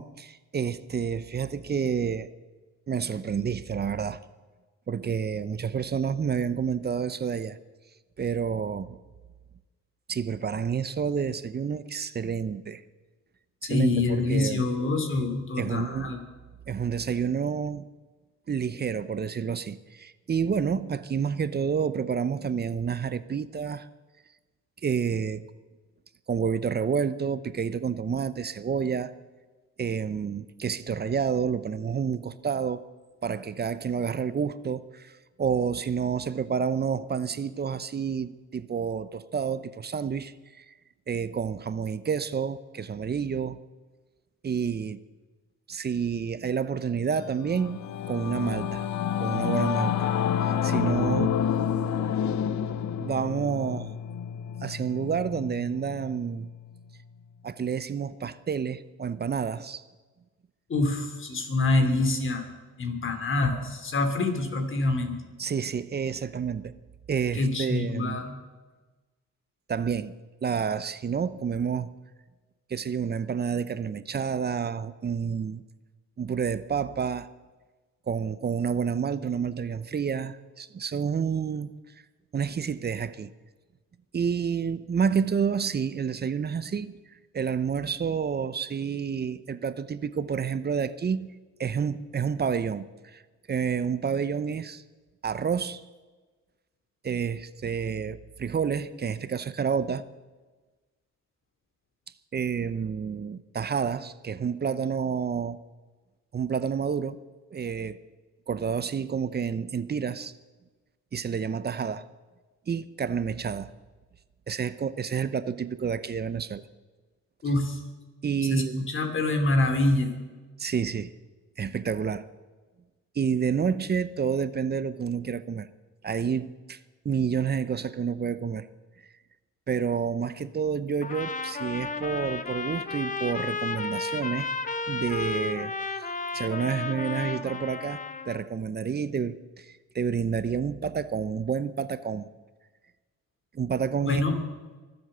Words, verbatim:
Este, fíjate que me sorprendiste, la verdad, porque muchas personas me habían comentado eso de allá, pero sí, preparan eso de desayuno excelente, excelente Sí, es porque delicioso, es un, total. es un desayuno ligero, por decirlo así. Y bueno, aquí más que todo preparamos también unas arepitas eh, con huevito revuelto, picadito con tomate, cebolla, em, quesito rallado, lo ponemos en un costado para que cada quien lo agarre al gusto. O si no, se prepara unos pancitos así tipo tostado, tipo sándwich, eh, con jamón y queso, queso amarillo. Y si hay la oportunidad también, con una malta, con una buena malta. Si no, vamos hacia un lugar donde vendan, aquí le decimos pasteles o empanadas. Uf, eso es una delicia. Empanadas, o sea, fritos prácticamente. Sí, sí, exactamente. Qué Este, chimba. también, la, si no, comemos, qué sé yo, una empanada de carne mechada, un, un puré de papa, con, con una buena malta, una malta bien fría. Son un, una exquisitez aquí. Y más que todo así, el desayuno es así, el almuerzo sí, el plato típico, por ejemplo, de aquí es un, es un pabellón. Eh, un pabellón es arroz, este, frijoles, que en este caso es caraota, em, tajadas, que es un plátano, un plátano maduro, eh, cortado así como que en, en tiras, y se le llama tajada, y carne mechada. Ese es, co- ese es el plato típico de aquí de Venezuela. Uf, se Y escucha pero de maravilla. sí, sí, es espectacular. Y de noche todo depende de lo que uno quiera comer. Hay millones de cosas que uno puede comer. Pero más que todo, yo, yo, si es por, por gusto y por recomendaciones de, si alguna vez me vienes a visitar por acá, te recomendaría y te, te brindaría un patacón, un buen patacón. Un patacón es, Bueno,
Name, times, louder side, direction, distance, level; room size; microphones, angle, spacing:
voice 1, 0.0-2.3 2.9-4.2 4.9-7.6 8.2-9.0 10.1-12.8 13.6-14.7 15.6-16.2 16.7-17.9 18.5-23.9 24.8-25.4 26.3-29.1 29.8-32.8 33.2-35.1 35.4-40.7 41.1-43.6 44.4-45.0 45.7-47.8 48.1-48.8 49.2-50.1 50.4-51.4 53.0-53.9 54.6-56.5 57.4-59.8 65.4-66.7 67.1-68.2 69.7-70.1 70.4-71.9 72.7-75.6 76.2-77.3 78.1-81.7 82.3-83.3 84.1-87.0 87.3-91.3 91.6-93.2 93.5-94.8 95.2-95.8 97.0-100.0 102.3-105.6 106.3-107.2 107.5-108.0 108.5-110.3 111.1-112.0 112.7-113.7 114.5-116.7 118.2-118.9 120.6-121.1 121.6-122.2 123.1-125.7 126.0-126.8 127.0-128.7 129.7-134.5 134.9-135.7 136.3-142.3 143.5-144.2, right 6 dB, 35° right, 0.7 m, -29 dB
voice 2, 13.7-16.2 60.7-62.5 62.8-65.2 67.3-68.3 117.4-117.8 118.5-120.2 144.0-144.3, left 2 dB, 40° left, 3.0 m, -26 dB
Singing / Musical instrument, 47.2-56.9, left 8 dB, 65° left, 0.9 m, -29 dB
Trumpet, 131.0-138.4, left 4 dB, 25° left, 1.0 m, -33 dB
24.0 x 8.1 x 6.7 m
cardioid pair, 90°, 30 cm